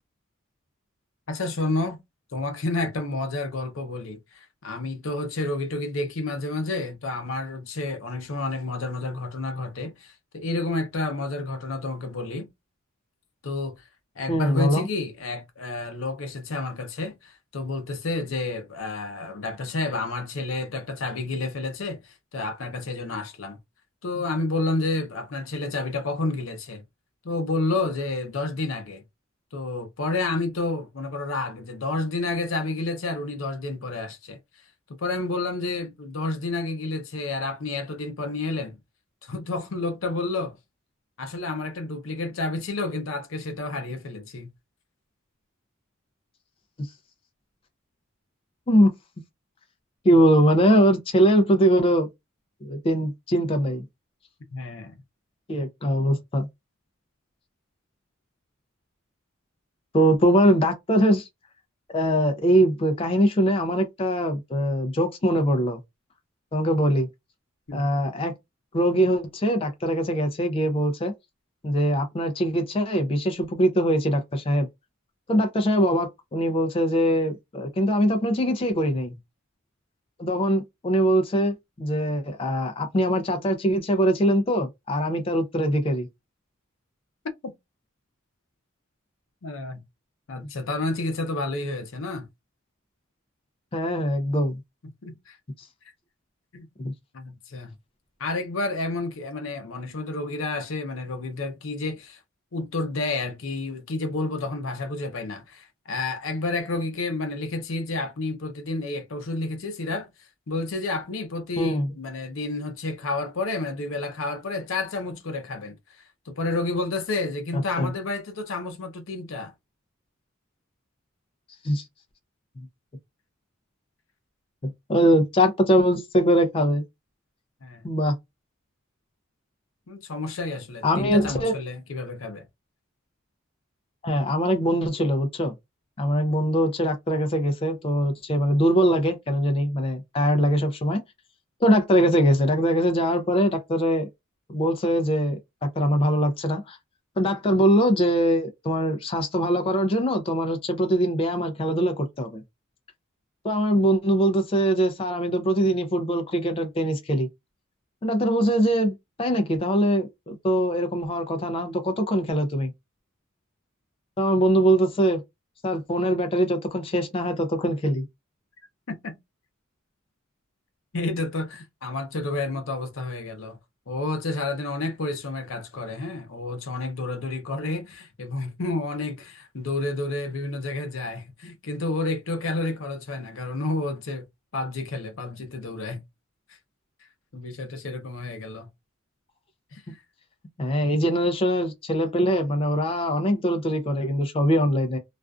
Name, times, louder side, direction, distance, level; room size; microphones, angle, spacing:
voice 1, 1.3-2.0 2.3-12.5 13.4-13.7 14.2-23.6 24.0-26.8 27.2-29.0 29.5-34.4 35.0-38.8 39.2-40.6 41.2-44.5 54.5-54.9 67.7-67.9 78.9-79.2 87.4-87.5 89.4-89.8 90.3-92.3 95.0-95.4 96.5-96.7 97.1-97.7 98.2-102.2 102.5-110.1 110.5-119.5 127.6-127.8 129.9-132.4 168.9-169.2 170.9-173.6 173.9-184.2 184.5-186.0 187.3-188.7 189.7-189.8, left 2 dB, 75° left, 0.6 m, -30 dB
voice 2, 14.3-14.9 48.7-48.9 50.0-52.1 52.6-53.8 55.5-56.5 59.9-61.3 61.9-65.8 66.5-67.1 67.7-68.3 68.7-71.1 71.6-74.7 75.3-79.1 80.2-86.1 93.7-94.6 96.8-96.9 111.6-111.9 117.5-117.9 121.6-121.8 124.6-126.8 127.8-128.1 130.8-131.5 134.0-135.5 136.0-141.0 141.6-144.1 144.5-146.8 147.2-152.4 153.4-157.3 158.0-162.7 164.2-165.2 165.6-168.1 190.6-195.0, equal, 25° left, 0.4 m, -22 dB
2.4 x 2.3 x 2.3 m
head